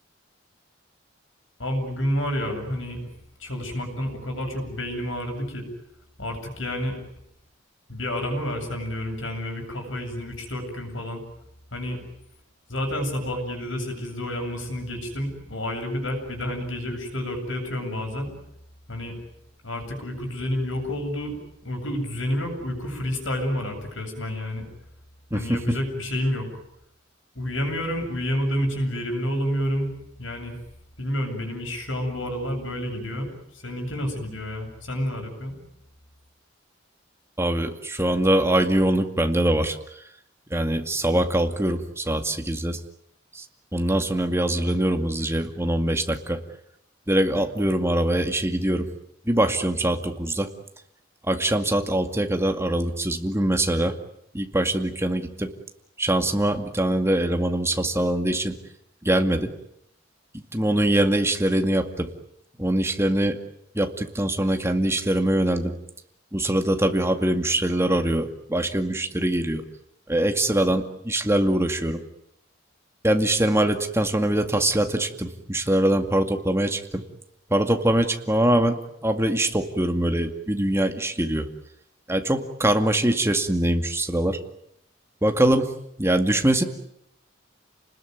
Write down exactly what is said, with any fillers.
Abi bugün var ya hani çalışmaktan o kadar çok beynim ağrıdı ki artık yani bir ara mı versem diyorum kendime bir kafa izni üç dört gün falan. Hani zaten sabah yedide sekizde uyanmasını geçtim. O ayrı bir dert. Bir de hani gece üçte dörtte yatıyorum bazen. Hani artık uyku düzenim yok oldu. Uyku düzenim yok. Uyku freestyle'ım var artık resmen yani. Hani yapacak bir şeyim yok. Uyuyamıyorum. Uyuyamadığım için verimli olamıyorum. Yani bilmiyorum benim iş şu an bu aralar böyle gidiyor. Seninki nasıl gidiyor ya? Sen neler yapıyorsun? Abi şu anda aynı yoğunluk bende de var. Yani sabah kalkıyorum saat sekizde. Ondan sonra bir hazırlanıyorum hızlıca on on beş dakika. Direkt atlıyorum arabaya işe gidiyorum. Bir başlıyorum saat dokuzda. Akşam saat altıya kadar aralıksız. Bugün mesela ilk başta dükkana gittim. Şansıma bir tane de elemanımız hastalandığı için gelmedi. Gittim onun yerine işlerini yaptım. Onun işlerini yaptıktan sonra kendi işlerime yöneldim. Bu sırada tabii habire müşteriler arıyor. Başka bir müşteri geliyor. E, ekstradan işlerle uğraşıyorum. Kendi işlerimi hallettikten sonra bir de tahsilata çıktım. Müşterilerden para toplamaya çıktım. Para toplamaya çıkmama rağmen habire iş topluyorum böyle. Bir dünya iş geliyor. Yani çok karmaşa içerisindeyim şu sıralar. Bakalım yani düşmesin.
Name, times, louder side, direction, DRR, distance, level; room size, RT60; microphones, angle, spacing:
voice 1, 1.6-3.1 3.4-5.7 6.2-7.0 7.9-11.2 11.7-12.0 12.7-18.3 18.9-19.1 19.6-21.4 21.6-24.7 25.3-26.5 27.3-29.9 30.2-30.5 31.0-35.5, equal, 85° left, 4 dB, 7.9 m, -29 dB
voice 2, 25.3-25.8 37.4-39.8 40.5-42.8 43.3-43.4 43.7-46.4 47.1-48.9 49.3-50.5 51.2-54.0 54.3-55.5 56.0-58.6 59.0-59.5 60.5-62.1 62.6-63.4 63.7-65.7 66.3-69.6 70.1-72.0 73.0-77.0 77.5-81.5 82.1-84.4 85.2-85.7 86.0-86.6, right 1 dB, 15° right, 5 dB, 2.2 m, -23 dB
29.5 x 20.5 x 9.5 m, 0.78 s
head